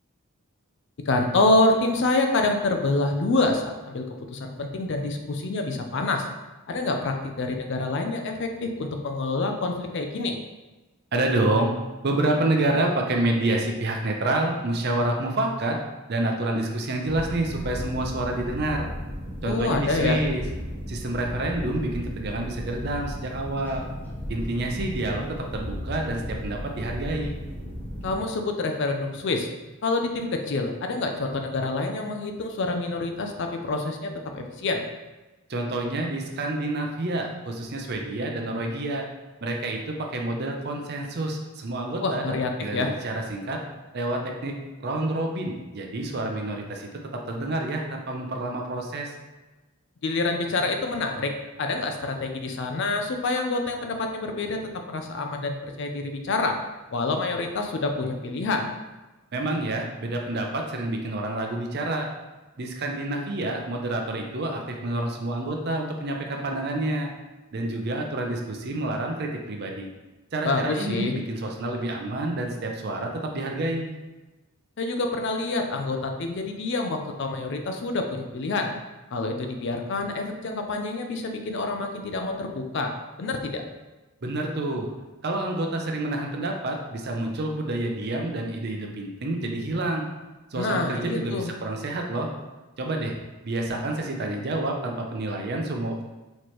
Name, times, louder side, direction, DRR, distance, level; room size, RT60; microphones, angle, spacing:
voice 1, 1.1-4.0 4.3-6.3 6.7-10.4 19.4-20.2 28.0-29.5 29.8-34.8 42.0-42.9 50.0-51.3 51.6-56.6 56.9-58.7 70.4-71.1 74.8-78.7 79.1-82.9 83.2-83.6 90.6-91.5, left 2 dB, 55° left, 4 dB, 0.4 m, -27 dB
voice 2, 11.1-11.7 12.0-15.8 16.1-18.9 19.4-20.4 20.9-23.9 24.3-27.4 35.5-39.0 39.4-43.6 43.9-44.5 44.8-46.9 47.3-49.1 59.3-62.1 62.6-67.1 67.5-69.9 70.3-73.9 84.2-84.9 85.2-90.1 90.5-92.3 92.8-93.1 93.4-96.0, right 2 dB, 50° right, 2 dB, 0.5 m, -28 dB
sound 1, 17.0-28.2, equal, 10° left, 0.6 m, -35 dB
4.2 x 2.9 x 3.1 m, 1.1 s
head